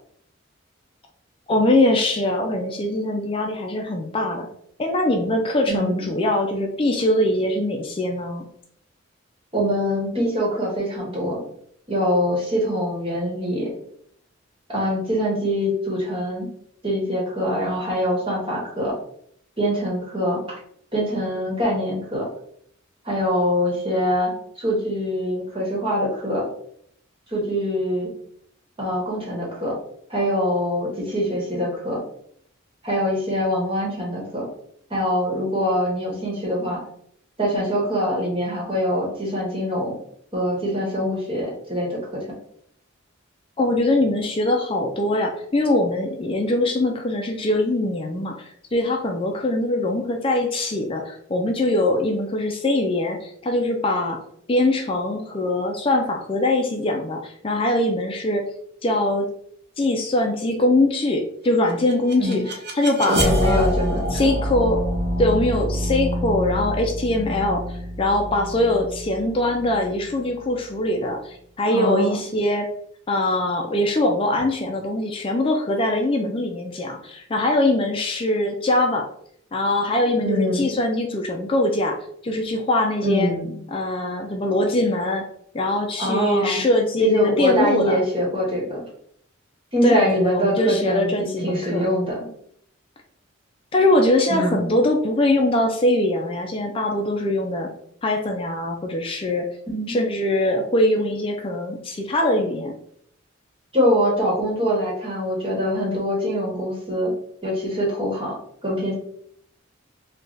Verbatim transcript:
我们也是啊，我感觉学计算机压力还是很大的。哎，那你们的课程嗯，主要就是必修的一些是哪些呢？我们必修课非常多，有系统原理，嗯，计算机组成这一节课，然后还有算法课、编程课、编程概念课，还有一些数据可视化的课、数据呃工程的课，还有机器学习的课，还有一些网络安全的课。还有，如果你有兴趣的话，在选修课里面还会有计算金融和计算生物学之类的课程。哦，我觉得你们学的好多呀，因为我们研究生的课程是只有一年嘛，所以它很多课程都是融合在一起的。我们就有一门课是 C 语言，它就是把编程和算法合在一起讲的，然后还有一门是叫计算机工具，就软件工具，嗯，它就把我们没有这门课。C Q L，对，我们有 C Q L，然后 H T M L，然后把所有前端的以及数据库处理的，还有一哦，些呃也是网络安全的东西，全部都合在了一门里面讲。然后还有一门是 Java，然后还有一门就是计嗯算机组成构架，就是去画那些嗯，呃什么逻辑门，然后去哦，设计那个电这个我大路的。一也学过这个，听起来你对对对，我们就们的课学了这几程挺实门课。用的。但是我觉得现在很多嗯都不会用到 C 语言了呀，现在大多都是用的 Python 呀，或者是嗯。甚至会用一些可能其他的语言。就我找工作来看，我觉得很多金融公司，尤其是投行，更偏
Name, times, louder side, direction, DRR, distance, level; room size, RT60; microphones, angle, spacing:
voice 1, 1.5-4.5 4.8-8.5 43.6-54.2 54.5-58.4 58.8-59.3 59.8-63.6 64.1-64.8 65.2-72.7 73.1-79.1 79.5-81.9 82.2-83.3 83.7-85.3 85.5-88.0 89.8-91.8 93.7-97.7 98.0-99.5 99.9-102.7, left 1 dB, 25° left, 2 dB, 0.4 m, -22 dB
voice 2, 5.7-6.0 9.5-11.4 11.9-13.7 14.7-16.5 16.8-19.0 19.6-20.6 20.9-22.3 23.0-26.5 27.3-28.1 28.8-29.8 30.1-32.0 32.8-34.5 34.9-36.8 37.4-40.0 40.3-42.2 62.2-62.4 63.1-64.3 71.7-72.2 80.2-80.7 83.0-83.5 86.0-86.6 87.0-88.8 89.7-91.1 91.4-92.3 94.3-94.7 99.7-99.9 103.7-107.1 107.4-108.3 108.6-108.9, equal, 25° right, -4 dB, 1.2 m, -24 dB
sound 1, 61.7-70.6, equal, 55° right, 0.8 m, -26 dB
3.3 x 2.3 x 3.9 m, 0.67 s
head